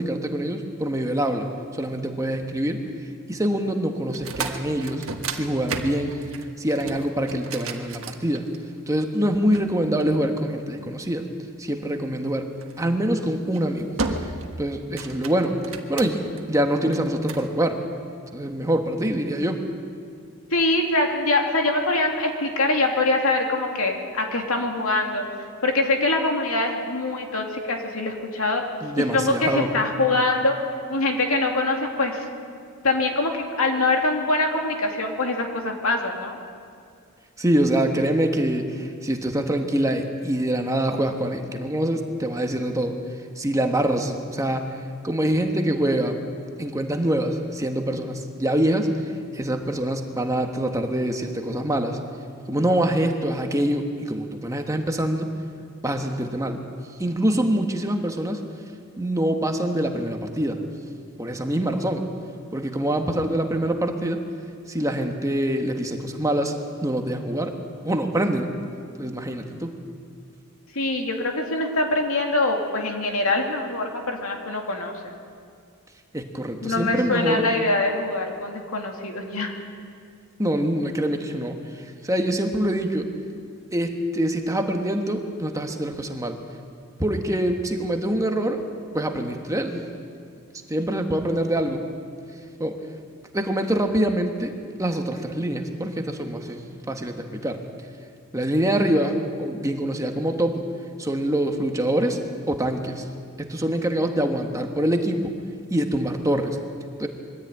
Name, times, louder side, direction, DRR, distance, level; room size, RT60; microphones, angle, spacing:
voice 1, 0.0-1.5 1.7-2.8 3.3-6.2 6.6-8.5 8.9-11.3 11.6-12.5 12.8-14.3 14.6-15.6 15.9-17.8 18.3-19.6 28.8-29.7 37.4-43.0 43.4-44.8 45.0-46.2 46.6-52.0 52.5-55.3 55.8-56.6 57.0-58.4 59.0-60.6 61.2-62.1 62.5-64.2 64.7-67.6 67.8-68.5 69.0-69.8 76.1-77.5 80.4-83.1 83.7-86.4 87.0-88.6 88.9-89.8 90.7-91.9 92.6-92.8 93.3-97.6 98.3-100.6 101.0-103.0 103.4-105.3 105.7-106.6 107.0-107.1, right 1 dB, 15° right, 4 dB, 1.3 m, -25 dB
sound 1, 4.1-8.8 9.5-10.8 12.6-12.9 13.4-13.6 14.0-14.5 14.8-16.4 16.9-17.5, right 4 dB, 65° right, 1.6 m, -33 dB
voice 2, 20.5-25.2 25.6-28.6 28.9-30.6 30.9-32.2 32.8-36.4 70.7-75.1 76.6-79.5, left 2 dB, 70° left, 2 dB, 2.6 m, -24 dB
22.5 x 14.0 x 9.0 m, 2.2 s
head